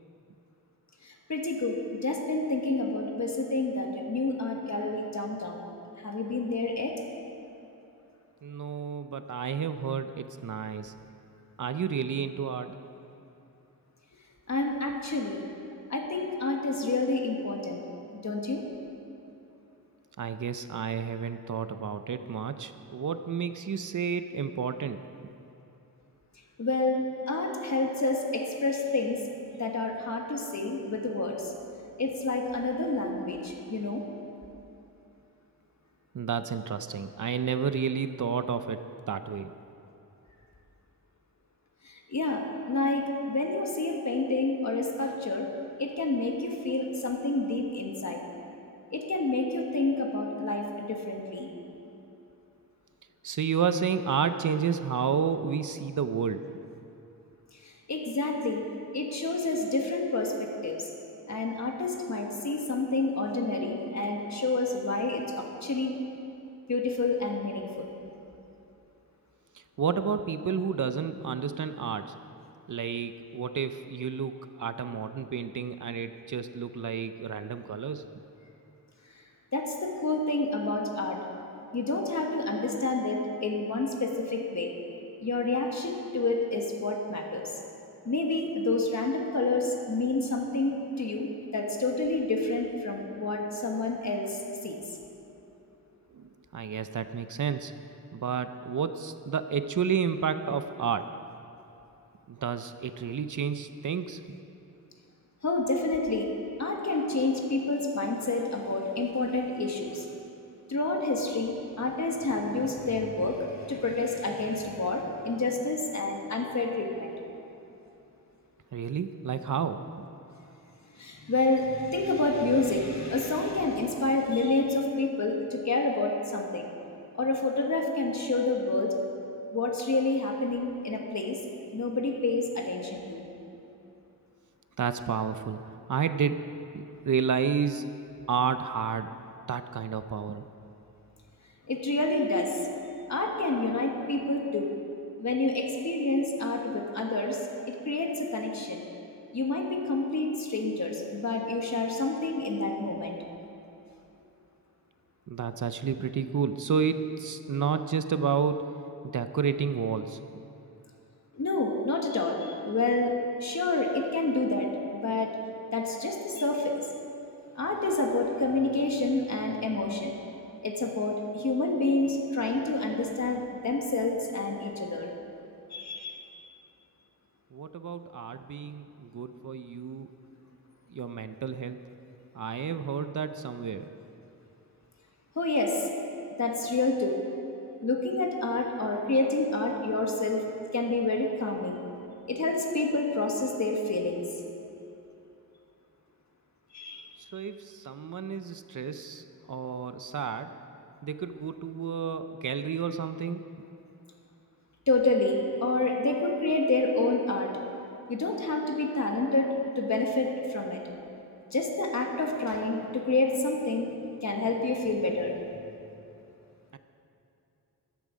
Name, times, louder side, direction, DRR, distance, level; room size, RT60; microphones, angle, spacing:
voice 1, 1.0-5.6 6.0-7.0 14.5-15.4 15.9-17.8 18.2-18.6 26.6-29.2 29.6-31.5 32.0-34.0 41.8-45.5 45.8-48.2 48.9-51.5 57.6-58.7 58.9-60.9 61.3-65.9 66.7-67.9 79.5-81.2 81.7-84.7 85.2-87.5 88.0-94.8 105.4-106.3 106.6-110.0 110.7-117.1 121.0-126.7 127.1-128.9 129.5-131.4 131.7-133.2 141.7-142.5 143.1-144.7 145.2-147.4 147.7-148.8 149.3-153.2 161.3-163.1 163.4-164.7 165.0-165.4 165.7-166.8 167.5-170.1 170.6-175.1 175.7-176.2 185.4-185.8 186.4-187.2 187.8-190.4 190.7-191.8 192.3-194.2 196.7-197.0 204.9-207.5 208.1-210.8 211.5-213.9 214.2-215.3, left 2 dB, 50° left, 2 dB, 1.5 m, -29 dB
voice 2, 8.4-10.9 11.6-12.8 20.2-25.0 36.1-39.5 53.2-56.4 69.5-72.1 72.7-78.1 96.1-97.7 98.1-101.1 102.3-104.2 118.7-119.8 134.8-135.6 135.9-136.5 136.7-137.8 138.3-139.1 139.5-140.4 155.3-158.7 159.0-160.2 177.5-180.1 180.9-181.8 182.3-183.9 197.3-200.5 201.0-203.4 216.7-216.8, right 7 dB, 55° right, 11 dB, 0.5 m, -31 dB
13.5 x 10.5 x 5.1 m, 2.8 s
wide cardioid pair, 115°, 36 cm